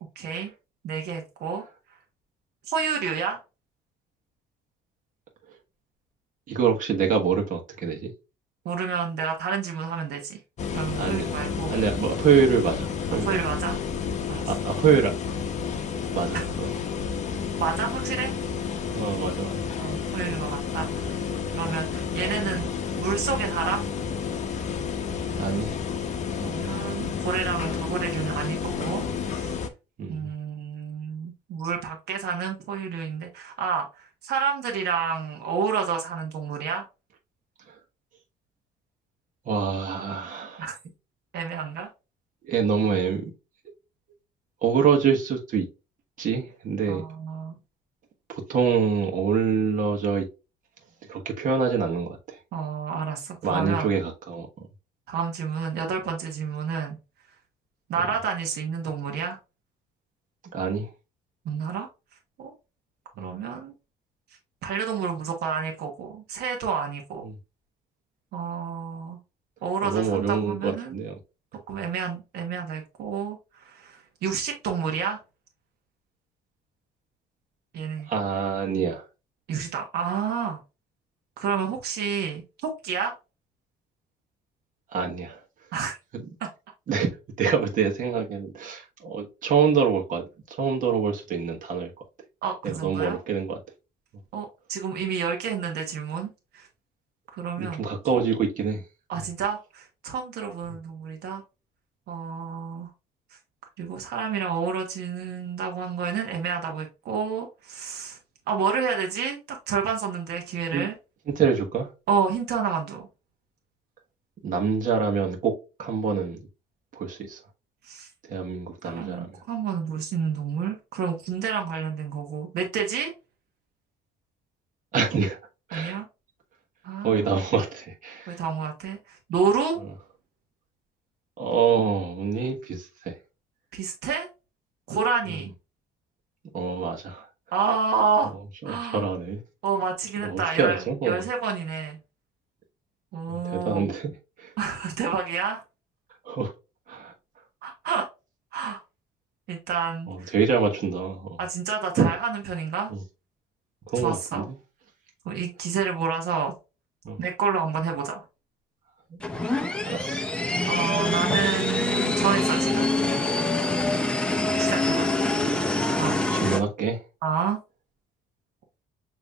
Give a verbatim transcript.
오케이. 네 개 했고. 포유류야? 이걸 혹시 내가 모르면 어떻게 되지? 모르면 내가 다른 질문 하면 되지. 그럼 포유류 말고. 아니야, 뭐, 포유류 맞아. 포유류 맞아? 아, 아 포유류 맞아. 맞아? 확실해? 어, 맞아, 맞아. 어, 포유류가 맞다. 그러면 얘네는 물속에 살아? 아니. 음, 고래랑은 돌고래류는 아닐 거고. 음. 음, 물 밖에 사는 포유류인데, 아, 사람들이랑 어우러져 사는 동물이야? 와, 애매한가? 얘 너무 애, 어우러질 수도 있지. 근데 어, 보통 어우러져 있- 그렇게 표현하진 않는 것 같아. 어, 알았어. 뭐 아닌 그러면 쪽에 가까워. 다음 질문은, 여덟 번째 질문은, 날아다닐 수 있는 동물이야? 아니, 못 날아? 어? 그러면, 반려동물은 무조건 아닐 거고, 새도 아니고, 음. 어, 어우러져 너무 산다고 어려운 것 하면은 같은데요. 조금 애매한, 애매하다 했고, 육식 동물이야? 얘네. 아니야. 육식다. 아, 그러면 혹시 토끼야? 아니야. 네, 내가 볼 때 생각에는 어, 처음 들어볼 것 같아. 처음 들어볼 수도 있는 단어일 것 같아. 어, 그 내가 너무 정도야? 어렵게 된 것 같아. 어, 지금 이미 열 개 했는데 질문? 좀 그러면, 가까워지고 있긴 해. 아, 진짜? 처음 들어보는 동물이다? 어, 그리고 사람이랑 어우러진다고 한 거에는 애매하다고 했고, 아, 뭐를 해야 되지? 딱 절반 썼는데, 힌, 기회를. 힌트를 줄까? 어, 힌트 하나만 줘. 남자라면 꼭 한 번은 볼 수 있어. 대한민국 남자라면. 꼭 한 번은 볼 수 있는 동물? 그럼 군대랑 관련된 거고. 멧돼지? 아니야. 아니야? 아, 거의 다 온 것 같아. 거의 다 온 것 같아. 노루? 어, 어, 언니 비슷해. 비슷해? 고라니. 음. 어, 맞아. 아, 어, 잘- 잘하네. 어, 맞히긴 어, 했다. 어떻게 열, 알았어? 어, 열세 번이네. 오, 대단한데? 대박이야? 어, 일단, 어, 되게 잘 맞춘다. 어. 아, 진짜 나 잘하는 편인가? 어, 그런 것 좋았어. 같은데? 그럼 이 기세를 몰아서 어. 내 걸로 한번 해보자. 어, 나는 정했어, 지금. 시작해봐. 질문할게. 아,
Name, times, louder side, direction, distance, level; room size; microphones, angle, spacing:
voice 1, 0.2-0.5 0.8-1.6 2.7-3.4 8.6-10.4 10.7-11.8 13.2-13.8 14.3-14.5 16.3-16.4 17.6-18.3 19.8-21.3 21.5-22.7 22.9-23.8 26.4-29.6 30.1-36.8 40.6-40.7 41.3-41.9 46.9-47.5 52.5-53.9 55.1-57.0 57.9-59.4 61.4-61.9 62.4-62.5 63.2-63.7 64.6-67.2 68.3-69.2 69.6-71.0 71.7-75.2 77.7-78.1 79.5-80.6 81.4-83.1 85.7-85.9 86.4-86.5 92.4-93.2 94.3-96.3 96.5-96.7 97.3-97.8 99.1-101.4 102.1-102.9 103.8-108.2 108.5-110.9 112.1-113.1 117.8-118.1 118.8-123.1 125.7-126.0 126.8-127.3 128.3-129.8 133.7-134.3 134.9-135.5 137.5-138.3 138.6-139.1 139.6-142.0 143.1-143.9 144.6-145.6 147.6-148.1 148.5-148.8 149.5-150.3 151.4-152.9 154.0-154.5 155.2-156.5 157.2-158.2 160.7-162.8 164.6-165.1 166.0-166.2 167.2-167.6, right 6 dB, 70° right, 1.1 m, -29 dB
voice 2, 6.5-8.1 10.9-11.3 11.7-13.4 14.5-15.1 16.1-16.7 18.9-19.6 25.3-25.7 30.0-30.3 39.4-40.7 42.4-43.3 44.6-45.7 46.2-47.0 48.3-50.3 51.1-52.4 53.4-54.7 60.5-60.9 67.2-67.3 69.8-71.2 78.1-79.0 84.9-85.4 86.9-91.9 92.6-93.6 97.6-98.8 110.7-110.9 111.3-111.9 114.4-116.4 116.9-117.4 118.3-119.4 124.9-125.4 125.7-126.0 127.0-128.4 131.4-133.1 136.5-137.3 138.6-139.4 140.2-141.3 143.3-144.5 146.2-146.5 146.9-147.1 150.1-151.4 151.9-152.1 152.9-153.0 153.9-154.4 157.0-157.2 159.1-159.2 159.8-160.3 165.5-165.6 166.3-167.0, right 6 dB, 50° right, 1.3 m, -25 dB
sound 1, 10.6-29.7, left 6 dB, 45° left, 0.8 m, -30 dB
sound 2, 159.2-166.6, left 2 dB, 5° left, 0.6 m, -25 dB
6.9 x 3.0 x 2.4 m
cardioid pair, 110°, 17 cm